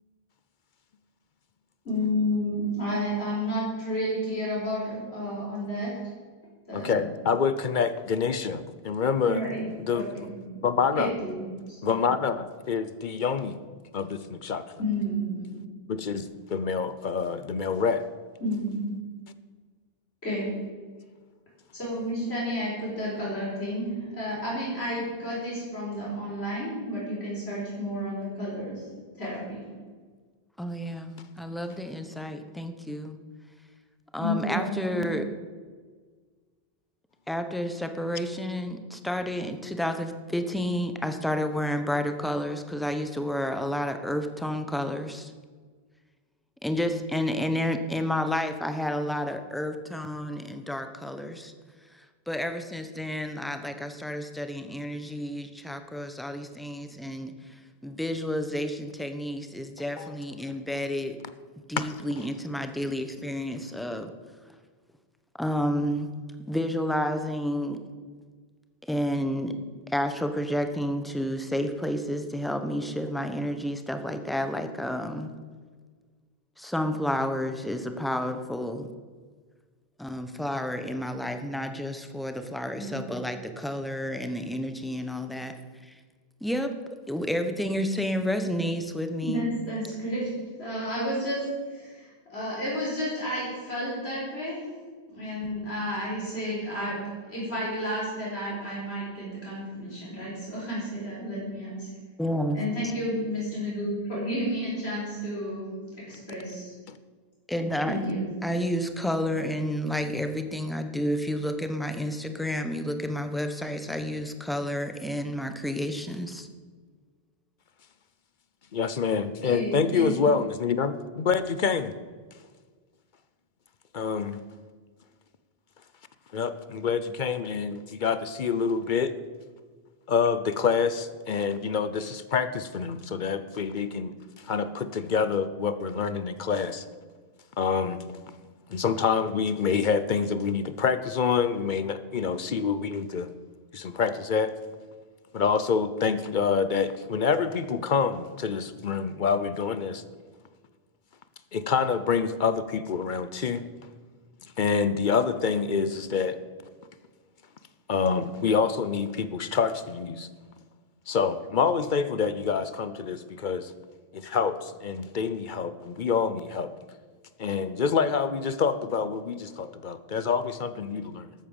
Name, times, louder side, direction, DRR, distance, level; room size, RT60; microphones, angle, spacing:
voice 1, 1.8-5.9 6.7-7.1 9.2-10.4 11.0-11.9 14.8-15.6 18.4-18.9 20.2-20.5 21.7-28.8 29.2-29.6 34.2-35.0 82.7-83.0 89.2-90.3 90.6-91.4 91.7-94.7 95.1-97.0 97.3-101.9 102.5-105.7 106.1-106.7 107.8-108.2 119.4-120.4, equal, 85° left, -6 dB, 4.6 m, -31 dB
voice 2, 6.7-9.4 9.8-10.3 10.6-11.1 11.8-13.6 13.9-14.6 15.9-18.1 60.0-60.1 61.8-61.9 106.9-107.0 118.7-122.0 123.9-124.4 126.3-129.1 130.1-136.8 137.6-138.0 138.7-143.3 143.7-144.5 145.3-150.0 151.5-153.6 154.6-156.4 157.9-160.3 161.1-163.7 164.1-166.7 167.4-171.3, left 6 dB, 55° left, 12 dB, 0.8 m, -27 dB
voice 3, 30.6-33.2 34.1-35.2 37.3-45.3 46.6-51.5 52.3-57.5 57.8-61.2 61.7-64.1 65.4-66.1 66.5-67.8 68.9-69.5 69.9-75.3 76.6-78.9 80.0-85.5 85.8-85.9 86.4-86.7 87.1-89.5 102.2-102.6 107.5-108.0 108.4-116.5, equal, ahead, 7 dB, 0.9 m, -30 dB
13.0 x 8.8 x 7.0 m, 1.5 s
omnidirectional pair, 1.1 m